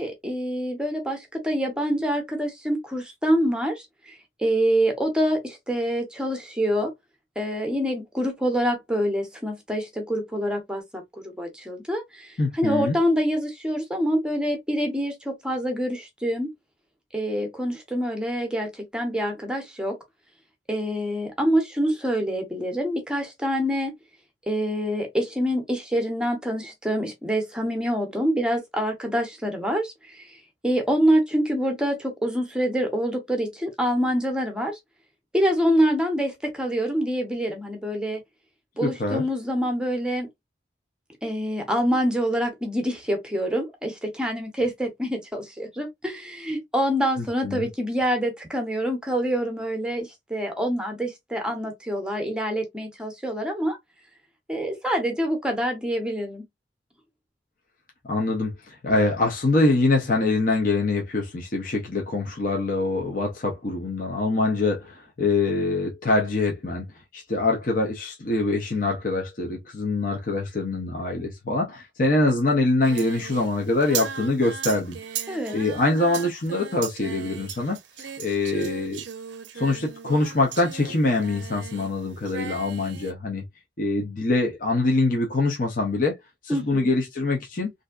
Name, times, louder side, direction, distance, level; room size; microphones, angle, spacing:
voice 1, 0.0-6.9 7.4-10.8 11.2-16.5 17.1-20.0 20.7-23.9 24.5-30.4 30.6-34.8 35.3-38.2 38.8-40.3 41.2-53.8 54.5-56.4 75.3-75.6 86.5-86.9, equal, 5° right, 0.8 m, -26 dB
voice 2, 12.4-13.0 38.8-39.2 47.2-47.7 58.0-66.9 67.1-75.0 75.5-77.8 78.2-79.0 79.5-83.4 83.8-86.2 86.4-87.7, left 2 dB, 45° left, 0.6 m, -24 dB
Singing, 72.8-82.0 82.2-83.1, right 8 dB, 75° right, 0.5 m, -37 dB
3.4 x 2.6 x 2.3 m
head